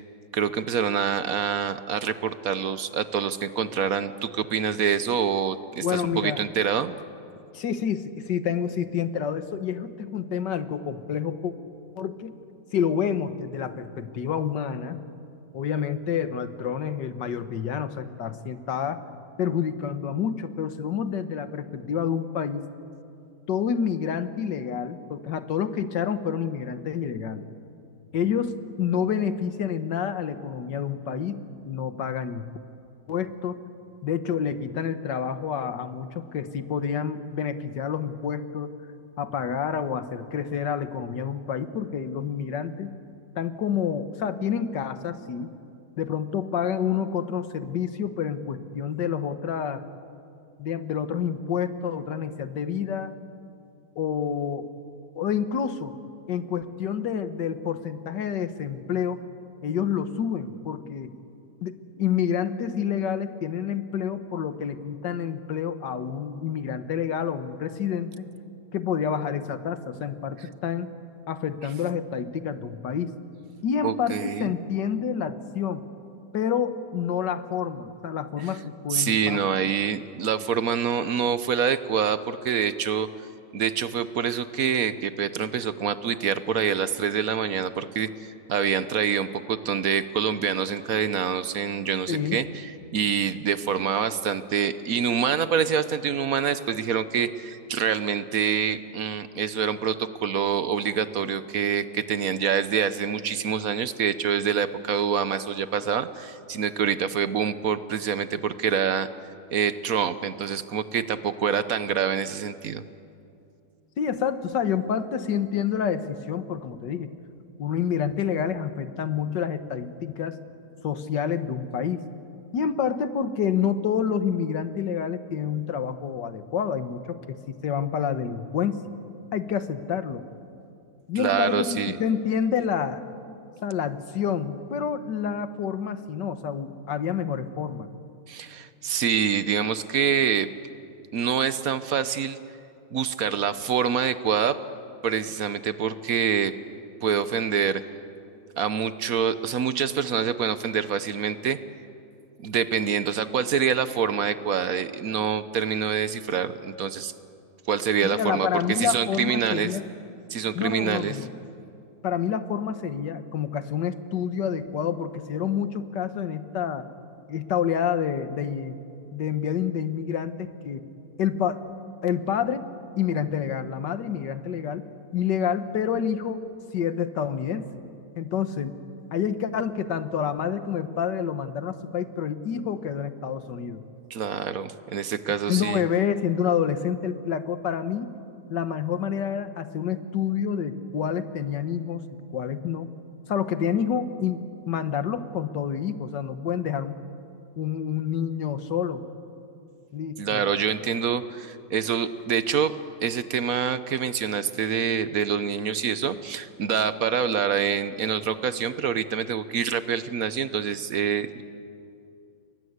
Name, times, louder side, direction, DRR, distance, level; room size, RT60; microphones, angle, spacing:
voice 1, 0.3-6.9 73.8-74.5 78.9-83.1 83.5-109.1 109.5-112.8 131.2-132.0 138.3-140.5 141.1-142.4 142.9-144.6 145.0-146.5 147.0-147.8 148.6-151.6 152.4-157.1 157.7-159.8 160.3-161.2 184.1-185.8 200.2-202.7 203.0-211.4, right 7 dB, 60° right, 13 dB, 1.2 m, -26 dB
voice 2, 5.8-6.4 7.5-11.5 12.0-12.3 12.7-15.0 15.5-19.0 19.4-22.7 23.5-27.5 28.1-32.5 33.1-33.6 34.0-38.7 39.2-42.9 43.4-45.5 46.0-49.8 50.6-53.1 54.0-54.7 55.2-56.0 56.3-59.2 59.6-61.1 61.6-68.3 68.7-70.9 71.3-73.2 73.6-75.8 76.3-79.4 92.1-92.4 114.0-117.1 117.6-120.4 120.8-122.1 122.5-128.8 129.3-130.2 131.1-133.0 133.6-137.9 158.1-159.9 160.6-161.3 162.0-166.9 167.3-168.8 169.1-170.9 171.2-171.6 172.0-172.7 173.0-174.9 175.1-176.4 176.7-177.7 178.2-178.8 179.1-183.8 185.5-188.1 188.5-192.0 192.3-192.9 193.3-197.0 197.6-199.0 199.9-200.4, left 8 dB, 85° left, 11 dB, 1.8 m, -28 dB
29.5 x 22.5 x 8.0 m, 2.6 s
omnidirectional pair, 1.8 m